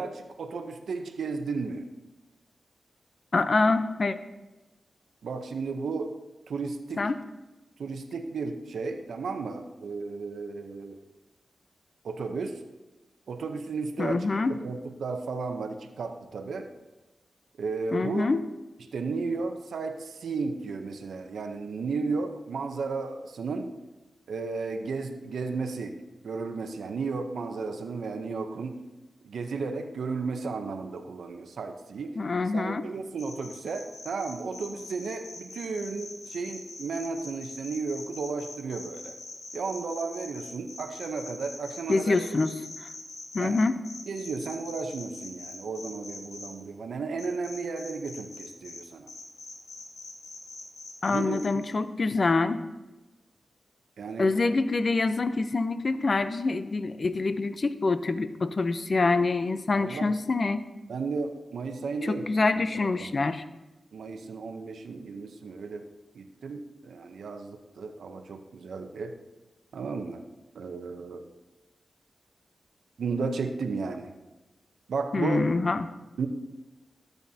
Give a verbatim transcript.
Açık otobüste hiç gezdin mi? Aa, hayır. Bak şimdi bu turistik Sen? turistik bir şey, tamam mı? Ee, otobüs. Otobüsün üstü Hı açık, hı. koltuklar falan var, iki katlı tabii. Ee, Hı bu hı. işte New York Sightseeing diyor mesela. Yani New York manzarasının e, gez, gezmesi, görülmesi. Yani New York manzarasının veya New York'un gezilerek görülmesi anlamında kullanılıyor sightseeing. Hı Sen hı. oturuyorsun otobüse, tamam mı? Otobüs seni bütün şeyin Manhattan'ı, işte New York'u dolaştırıyor böyle. Bir on dolar veriyorsun akşama kadar, akşama kadar Geziyorsunuz. Hı yani hı. geziyor. Sen uğraşmıyorsun yani. Oradan oraya, buradan buraya. En, en önemli yerleri götürüp gösteriyor sana. Yine Anladım. Çok güzel. yani Özellikle de yazın kesinlikle tercih edil- edilebilecek bir otobü- otobüs yani. İnsan valla düşünsene. ben de Mayıs Çok ayındayım. güzel düşünmüşler. Mayıs'ın on beşi mi yirmisi mi öyle gittim. Yani yazlıktı ama çok güzeldi. Tamam mı? Ee, bunu da çektim yani. Bak bu Hmm, ha.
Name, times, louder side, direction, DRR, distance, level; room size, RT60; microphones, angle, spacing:
voice 1, 0.0-1.9 5.2-6.2 6.5-7.1 7.8-11.0 12.0-12.6 13.3-16.7 17.6-18.3 18.9-23.7 24.3-28.8 29.2-32.2 32.5-39.1 39.5-42.3 43.4-43.6 44.1-49.1 51.1-51.6 54.0-54.3 59.7-60.1 60.9-62.7 63.0-63.1 63.9-65.8 66.1-69.2 69.7-70.2 70.5-71.2 73.0-74.1 74.9-75.5 76.2-76.3, right 4 dB, 85° right, 6 dB, 0.7 m, -34 dB
voice 2, 3.3-4.2 7.0-7.2 14.0-14.5 17.9-18.4 32.2-32.8 41.9-42.6 43.3-43.8 51.0-52.6 54.2-60.6 62.0-63.4 75.1-75.9, left 3 dB, 50° left, 11 dB, 0.6 m, -25 dB
sound 1, 33.2-46.5 47.2-48.8 49.1-51.7, left 3 dB, 80° left, 2.4 m, -43 dB
13.0 x 9.1 x 2.8 m, 1.1 s
cardioid pair, 60°, 0 cm